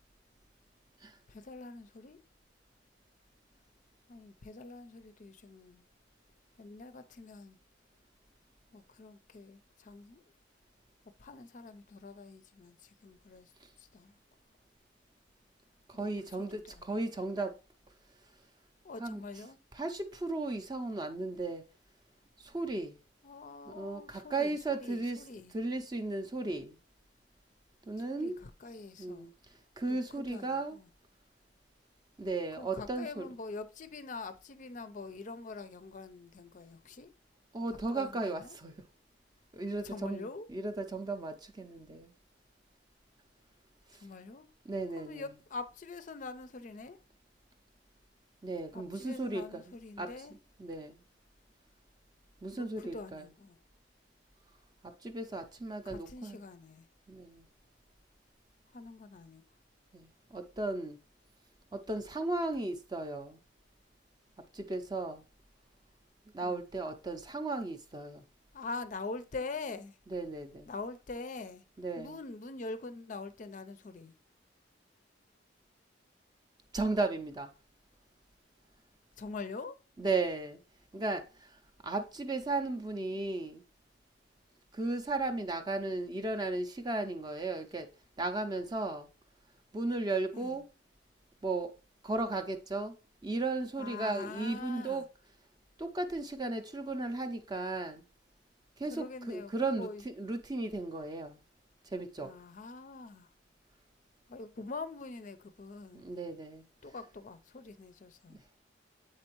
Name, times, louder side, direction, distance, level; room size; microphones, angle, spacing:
voice 1, 1.3-2.2 4.1-5.8 6.6-7.6 8.7-10.2 11.2-13.5 13.8-14.2 15.9-16.1 16.4-16.8 18.8-19.6 23.2-25.5 28.0-29.3 29.9-30.0 30.3-30.9 32.6-37.1 37.9-38.5 39.8-40.5 43.9-44.5 45.0-47.0 48.7-50.3 52.5-53.6 55.8-56.9 58.7-59.4 66.4-66.7 68.5-70.0 70.7-71.6 72.0-74.1 79.2-79.8 90.3-90.6 93.8-95.1 98.9-100.0 102.2-103.3 104.3-106.1 106.8-108.4, left 3 dB, 40° left, 0.4 m, -44 dB
voice 2, 15.9-17.5 19.0-19.2 19.8-21.6 22.4-23.0 23.7-25.2 25.5-26.8 27.9-28.4 29.0-29.3 29.8-30.8 32.2-33.3 37.5-38.7 39.5-42.1 43.9-44.0 44.7-45.2 48.4-50.1 50.6-51.0 52.4-53.3 54.8-56.4 57.1-57.5 59.9-61.0 61.7-63.4 64.5-65.2 66.3-68.2 70.1-70.7 71.8-72.2 76.7-77.5 80.0-80.6 80.9-83.6 84.7-87.9 88.2-89.1 89.7-90.6 91.4-91.7 92.0-92.9 93.2-95.0 95.8-98.0 98.8-101.4 101.9-102.3 105.9-106.7 108.3-108.4, right 2 dB, 20° right, 0.5 m, -35 dB
7.5 x 4.3 x 2.9 m
head